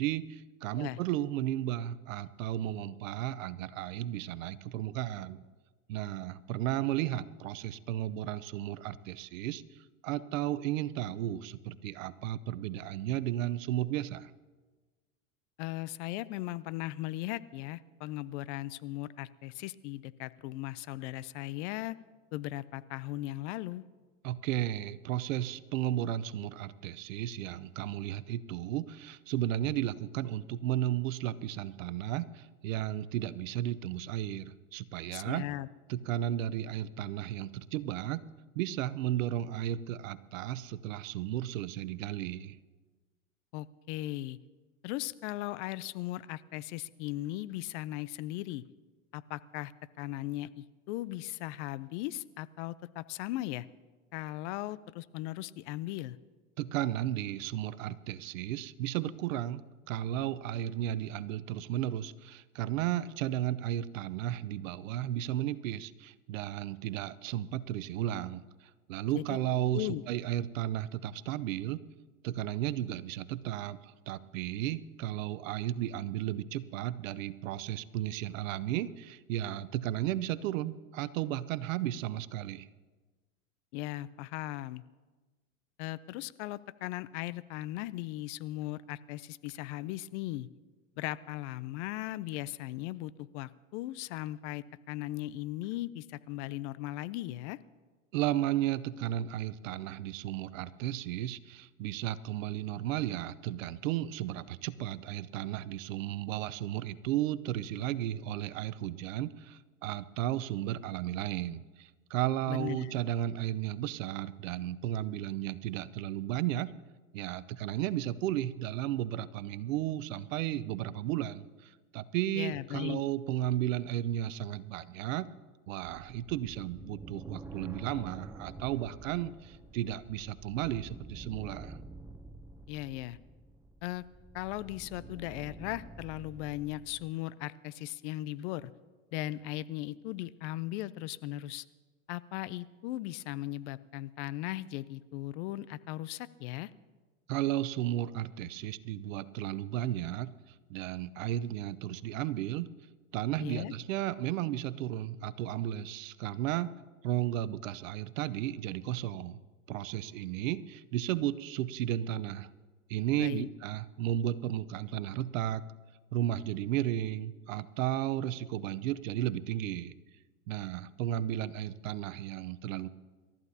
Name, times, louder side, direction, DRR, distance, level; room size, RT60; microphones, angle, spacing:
voice 1, 0.0-5.4 5.9-9.6 10.0-14.3 24.2-35.5 35.9-38.2 38.5-42.6 56.6-59.6 59.9-71.8 72.2-82.7 98.1-116.7 117.1-125.3 125.7-131.8 147.3-150.3 150.7-152.7 153.1-156.7 157.0-159.4 159.7-162.5 162.9-165.6 166.1-169.9 170.5-172.9, right 13 dB, 65° right, 17 dB, 0.8 m, -34 dB
voice 2, 15.6-22.0 22.3-23.8 35.1-35.7 43.5-44.4 44.8-48.6 49.1-49.7 50.0-53.7 54.1-56.2 69.1-69.4 69.7-70.0 83.7-84.8 85.8-90.5 91.0-97.6 112.5-112.9 122.3-123.0 132.7-133.2 133.8-134.0 134.3-138.7 139.1-141.6 142.1-146.7 153.4-153.7 163.2-163.5, left 16 dB, 55° left, 18 dB, 0.6 m, -38 dB
sound 1, 125.8-137.1, right 3 dB, 5° right, 0.4 m, -48 dB
27.5 x 13.5 x 2.8 m, 1.3 s
hypercardioid pair, 100°, 42 cm